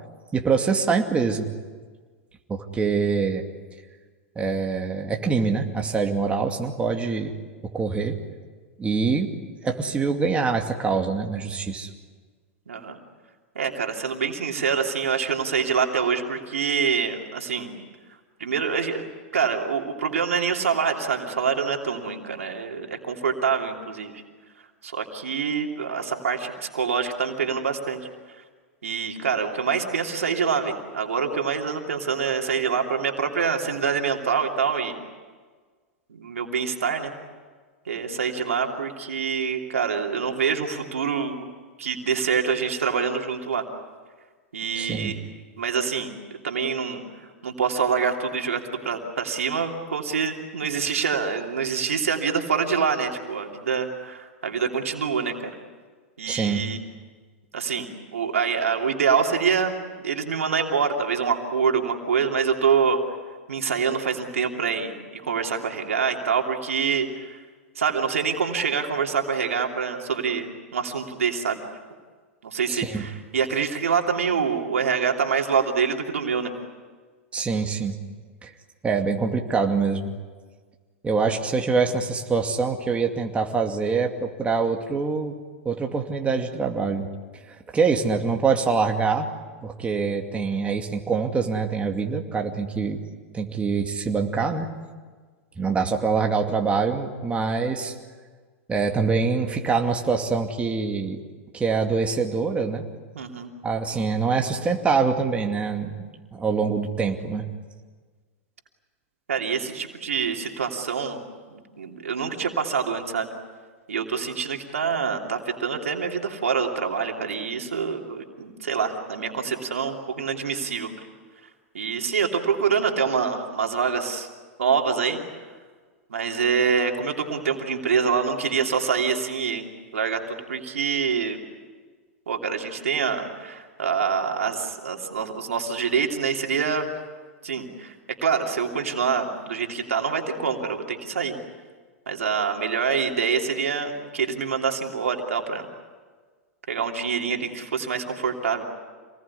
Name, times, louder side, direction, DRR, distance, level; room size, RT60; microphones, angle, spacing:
voice 1, 0.3-1.5 2.5-3.4 4.4-7.3 7.7-8.1 8.8-9.3 9.6-11.9 44.8-45.2 56.3-56.6 72.7-73.1 77.3-78.0 78.4-78.5 78.8-80.1 81.0-85.4 85.6-87.1 87.5-89.3 89.6-93.0 93.3-94.7 95.6-97.9 98.7-101.2 101.5-102.8 103.6-106.0 106.3-107.5, right 5 dB, 15° right, 2 dB, 2.5 m, -24 dB
voice 2, 12.7-13.0 13.5-17.8 18.4-19.0 19.3-24.2 24.8-28.0 28.8-35.0 36.1-37.1 37.9-41.5 41.8-43.6 44.5-45.2 45.6-46.2 46.4-47.0 47.4-55.5 56.2-56.8 57.5-59.8 60.0-63.0 63.5-67.1 67.8-71.6 72.4-76.5 103.1-103.5 109.3-111.2 111.5-113.3 113.9-120.9 121.7-124.3 124.6-125.2 126.1-131.4 132.3-136.9 137.4-137.9 138.2-141.4 142.1-145.7 146.7-148.6, right 6 dB, 85° right, 3 dB, 3.0 m, -25 dB
27.5 x 20.0 x 9.8 m, 1.5 s
hypercardioid pair, 110°, 7 cm